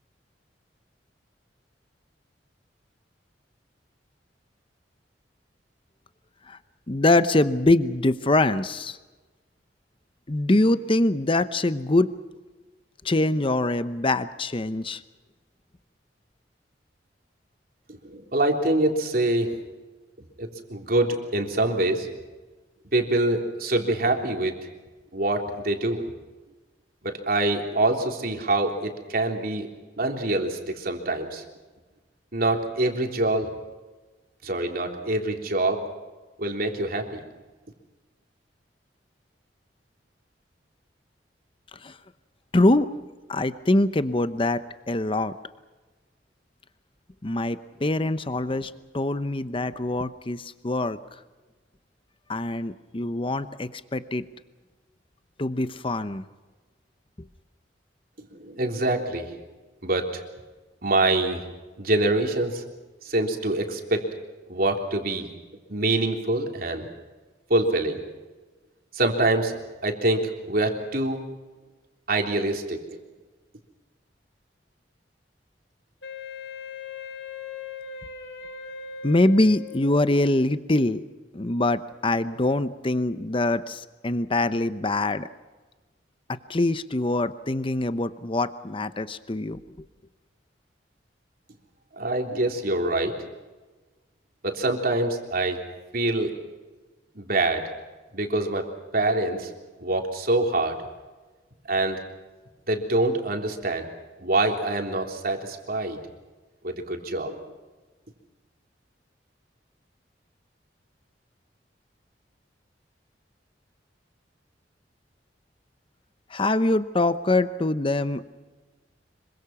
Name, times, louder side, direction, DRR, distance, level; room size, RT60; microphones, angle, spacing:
voice 1, 6.9-9.0 10.3-12.1 13.0-15.0 41.7-42.0 42.5-42.9 43.3-45.3 47.2-51.0 52.3-54.3 55.4-56.2 57.2-57.3 79.0-81.0 81.3-85.3 86.3-89.6 116.3-118.3, left 2 dB, 30° left, 12 dB, 0.8 m, -24 dB
voice 2, 17.9-19.5 20.4-22.1 22.9-24.6 25.1-26.1 27.0-29.7 30.0-31.4 32.3-33.5 34.4-35.8 36.4-37.2 58.3-59.4 59.8-60.2 60.8-61.4 61.8-62.6 63.0-64.1 64.5-65.3 65.7-66.9 67.5-68.0 68.9-69.6 69.8-71.2 72.1-73.0 92.0-93.2 94.4-95.6 95.9-96.3 97.2-97.7 98.1-98.7 98.9-99.5 99.8-100.8 101.7-102.0 102.7-103.9 104.2-106.0 106.6-107.4, right 2 dB, 55° right, 3 dB, 3.5 m, -25 dB
Wind instrument woodwind instrument, 76.0-80.3, left 5 dB, 85° left, 2.3 m, -39 dB
26.0 x 24.0 x 6.0 m, 1.2 s
head